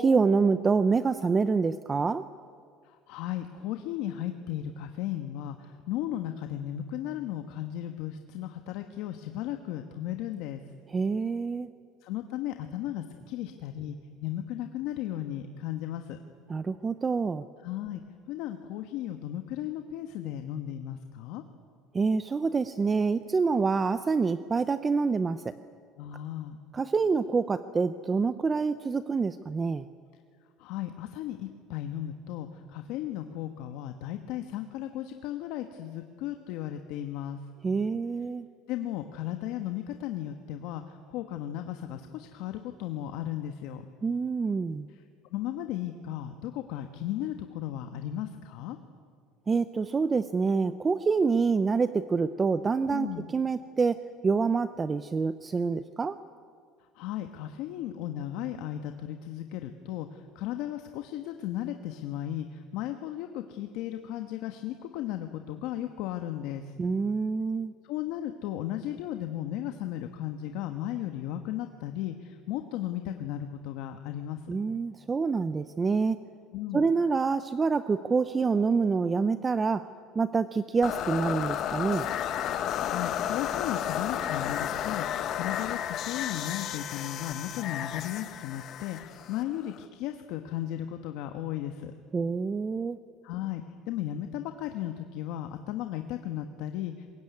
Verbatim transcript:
ヒーを飲むと目が覚めるんですか？はい、コーヒーに入っているカフェインは脳の中で眠くなるのを感じる物質の働きをしばらく止めるんです。へえ、そのため頭がすっきりしたり眠くなくなるように感じます。なるほど。はい、普段コーヒーをどのくらいのペースで飲んでいますか？えー、そうですね。いつもは朝に一杯だけ飲んでます。あカフェインの効果ってどのくらい続くんですかね？あ、はい、朝に一杯飲むとカフェインの効果はだいたいさんからごじかんぐらい続くと言われています。へえ、でも体や飲み方によっては効果の長さが少し変わることもあるんですよ。うーん。このままでいいか、どこか気になるところはありますか？えーと、そうですね。コーヒーに慣れてくると、だんだん効うん。き目って弱まったりしゅするんですか？はい、カフェインを長い間取り続けると体が少しずつ慣れてしまい、前ほどよく効いている感じがしにくくなることがよくあるんです。うーん。そうなると同じ量でも目が覚める感じが前より弱くなったり、もっと飲みたくなることがあります。うーん、そうなんですね。それうん。なら、しばらくコーヒーを飲むのをやめたら、また効きやすくなるんですかね？はい、コーヒーをしばらくやめると、体がカフェインに慣れていたのが元に戻りやすくなって、前より効きやすく感じることが多いです。ほお。はい。でもやめたばかりの時は頭が痛くなったり、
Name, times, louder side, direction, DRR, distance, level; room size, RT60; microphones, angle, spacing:
voice 1, 0.0-2.3 10.9-11.7 16.5-17.4 21.9-25.4 26.7-29.9 37.6-38.5 44.0-44.9 49.5-56.2 66.8-67.7 74.5-76.2 76.7-79.8 80.2-82.1 92.1-93.0, right 4 dB, 20° right, 13 dB, 0.6 m, -26 dB
voice 2, 2.9-10.6 12.0-16.2 17.6-18.0 18.3-21.4 26.0-26.6 30.6-37.4 38.7-43.8 45.3-48.8 52.9-53.3 56.9-66.7 67.8-74.5 76.5-76.8 82.8-91.9 93.2-97.1, left 12 dB, 65° left, 6 dB, 1.3 m, -35 dB
sound 1, 80.8-89.8, left 10 dB, 45° left, 1.2 m, -32 dB
23.5 x 21.5 x 9.5 m, 2.1 s
cardioid pair, 145°, 0 cm